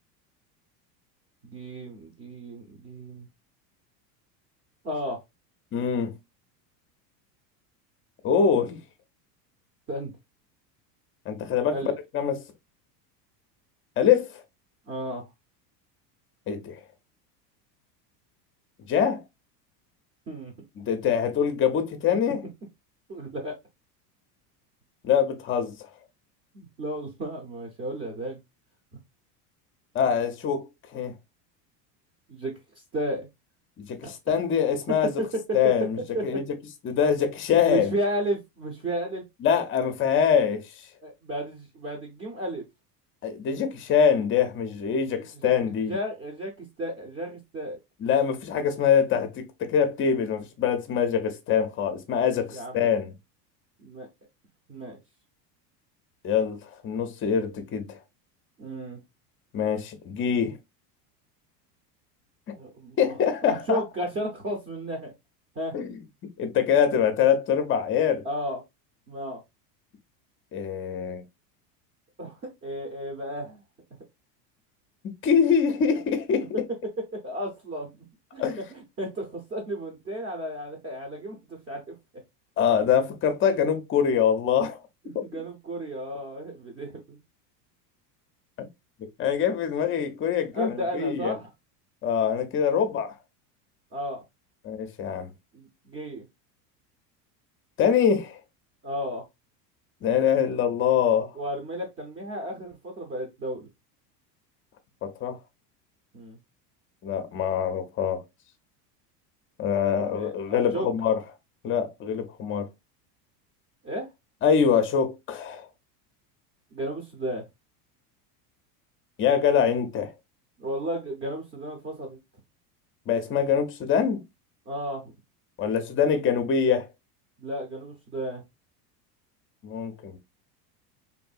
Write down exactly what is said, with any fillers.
جيم جيم جيم. اه امم قول. استنى. انت خلي بالك ألف. بقى خمس. الف. اه ايه ده؟ جا. ده انت هتقول جابوتي تاني؟ لا لا بتهزر. لا والله مش هقولها تاني. اه شوك. جاكستان. جاكستان دي اسمها زاكستان مش جاك... إيه جاكستان ده مش جاكشان. فيها ألف، مش فيها ألف. لا ما فيهاش. بعد بعد الجيم ألف. ده جاكشان ده مش ايه جاكستان دي. جا... جاكستان جاكستان. لا ما فيش حاجة اسمها تحت انت كده بتهبد. ما فيش بلد اسمها جاكستان خالص، اسمها يا عم ازاكستان. ما... ماشي. يلا نص قرد كده. امم ماشي جه. شوك عشان اخلص منها. ها انت كده هتبقى تلات ارباع قرد. اه اه إيه. ايه ايه بقى. اصلا انت خسرني بنتين على على على جيم انت مش عارفها. اه ده فكرتها جنوب كوريا والله. جنوب كوريا اه بداية. انا جاي في دماغي كوريا ابدا انا الجنوبية. صح. اه انا كده ربع. اه ماشي يا عم. جي. تاني. اه لا اله الا الله. وارمي لك تنميها اخر فترة بقت دولة. فترة. مم. لا ما اعرفهاش. آه غلب شك. حمار. لا غلب حمار. ايه ايوه شك. جنوب السودان. يا جدع انت. والله ج- جنوب السودان اتفصلت. بقى اسمها جنوب السودان اه ولا السودان الجنوبية؟ لا جنوب السودان. ممكن.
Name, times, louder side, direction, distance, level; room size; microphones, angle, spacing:
voice 1, 1.4-3.3 4.8-5.2 9.9-10.1 11.7-11.9 14.9-15.3 20.3-20.5 23.1-23.5 26.5-28.4 32.3-32.5 32.9-33.3 34.0-34.3 34.9-35.6 36.1-36.4 37.5-39.2 41.0-42.6 45.2-45.3 45.6-47.8 52.5-52.9 53.8-54.1 54.7-55.0 58.6-59.0 62.5-63.1 63.5-65.1 65.6-65.8 68.2-68.6 69.1-69.4 72.2-73.6 77.1-78.1 78.3-78.4 78.7-81.9 85.0-87.2 90.5-91.5 93.9-94.2 95.5-96.3 98.8-99.2 101.4-103.7 106.1-106.4 109.9-110.9 113.8-114.1 116.7-117.5 120.6-122.2 124.7-125.1 127.4-128.4, right 1 dB, 25° right, 0.7 m, -33 dB
voice 2, 5.7-6.2 8.2-8.8 11.3-12.4 14.0-14.4 16.5-16.8 18.8-19.2 20.8-22.4 25.0-25.8 29.9-31.1 33.8-35.1 35.5-36.4 36.8-37.9 39.4-40.9 43.2-46.0 48.0-53.1 56.2-58.0 59.5-60.6 63.0-63.8 65.7-66.0 66.4-68.2 70.5-71.2 75.2-76.6 78.4-78.6 82.6-84.8 88.6-88.7 89.2-91.3 92.0-93.1 94.6-95.3 97.8-98.4 100.0-101.3 105.0-105.4 107.0-108.2 109.6-111.2 111.6-112.7 114.4-115.7 119.2-120.1 123.1-124.2 125.6-126.9 129.6-130.2, left 7 dB, 25° left, 0.6 m, -24 dB
2.7 x 2.6 x 2.4 m
supercardioid pair, 105°, 49 cm